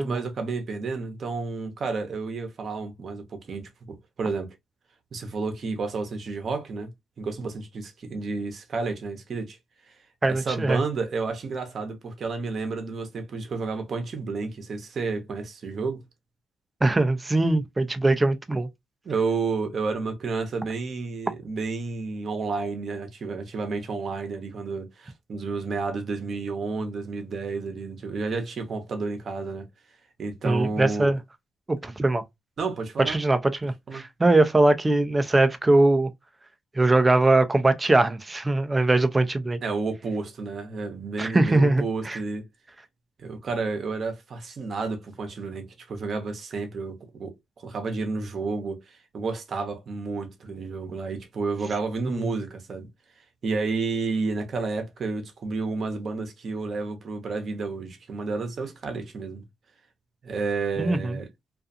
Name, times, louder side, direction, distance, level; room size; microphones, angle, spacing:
voice 1, 0.0-4.5 5.1-6.9 7.2-9.6 9.9-10.0 10.3-16.0 19.0-29.7 30.2-31.1 32.6-33.2 33.9-34.0 39.6-42.4 43.2-47.3 47.6-52.9 53.4-59.4 60.2-61.3, right 4 dB, 50° right, 0.8 m, -31 dB
voice 2, 10.2-10.8 16.8-18.7 30.4-31.2 31.7-32.2 33.0-36.1 36.8-39.6 41.2-42.2 52.2-52.3 60.8-61.2, right 2 dB, 20° right, 0.5 m, -21 dB
2.4 x 2.4 x 2.5 m
cardioid pair, 90°, 0 cm